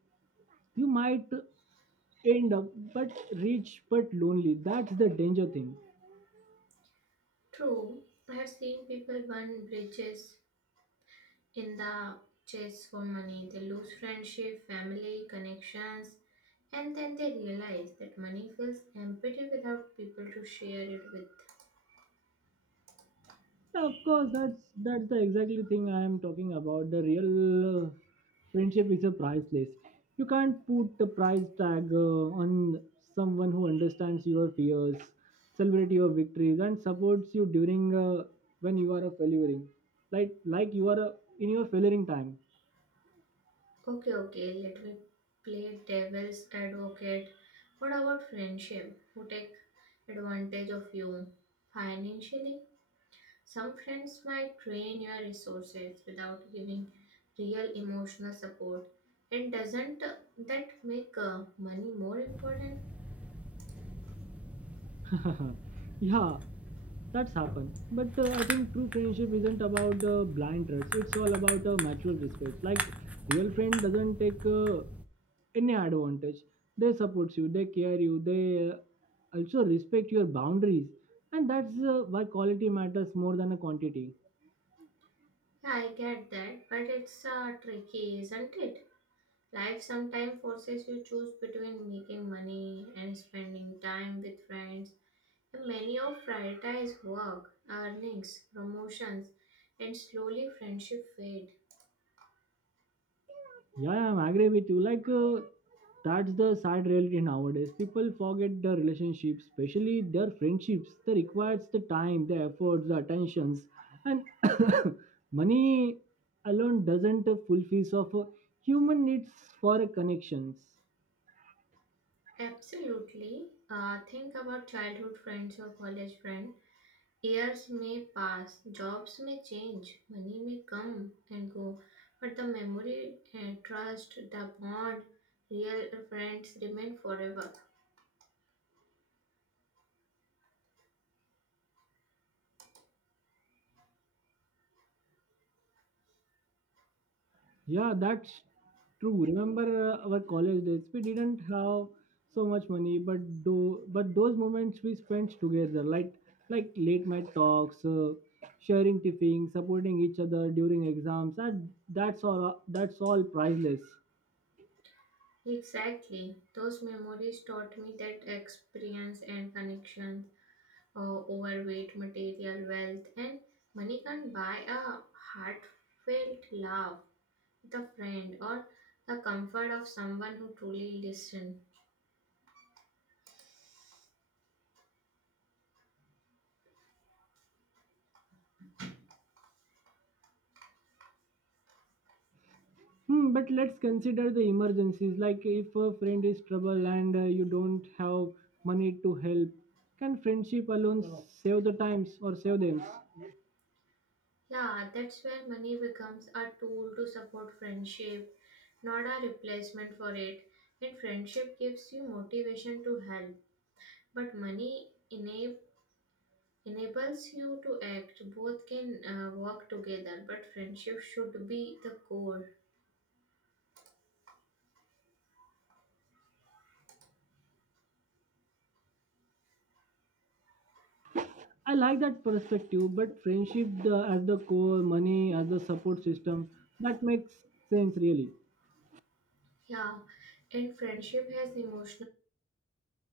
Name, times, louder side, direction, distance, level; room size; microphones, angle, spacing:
voice 1, 0.8-1.4 2.2-6.2 23.7-27.9 28.5-29.7 30.2-32.8 33.2-35.1 35.6-38.3 38.6-39.7 40.1-42.4 65.1-65.6 66.0-66.4 67.1-72.8 73.3-74.8 75.5-76.3 76.8-78.8 79.3-80.9 81.3-84.1 103.3-105.5 106.0-113.6 114.0-114.9 115.3-116.0 116.4-118.3 118.7-119.2 119.6-120.5 147.7-148.4 149.0-151.9 152.4-156.1 156.5-158.2 158.7-163.8 193.1-198.3 198.6-199.5 200.0-203.3 231.1-236.5 236.8-237.2 237.7-238.3, right 3 dB, 35° right, 0.4 m, -29 dB
voice 2, 7.5-10.4 11.1-12.2 12.5-16.1 16.4-21.5 21.9-22.0 23.7-24.2 28.4-28.6 33.6-34.0 35.4-35.5 43.8-45.1 45.4-51.3 51.7-52.6 53.1-58.9 59.3-62.8 85.6-88.8 89.5-94.9 95.5-101.5 102.2-102.3 122.4-127.0 127.2-135.1 135.5-137.6 164.8-173.4 173.7-175.7 176.1-177.0 177.7-181.6 182.5-182.6 183.3-184.0 188.6-189.0 190.6-190.7 191.0-191.1 191.7-191.8 204.5-213.4 213.8-214.8 215.1-215.6 216.6-222.5 225.4-225.5 226.4-226.8 230.7-230.9 235.9-236.0 236.8-236.9 239.6-242.0, right 2 dB, 85° right, 1.6 m, -39 dB
sound 1, 62.3-75.1, right 1 dB, 5° right, 0.7 m, -40 dB
9.3 x 3.7 x 6.4 m
head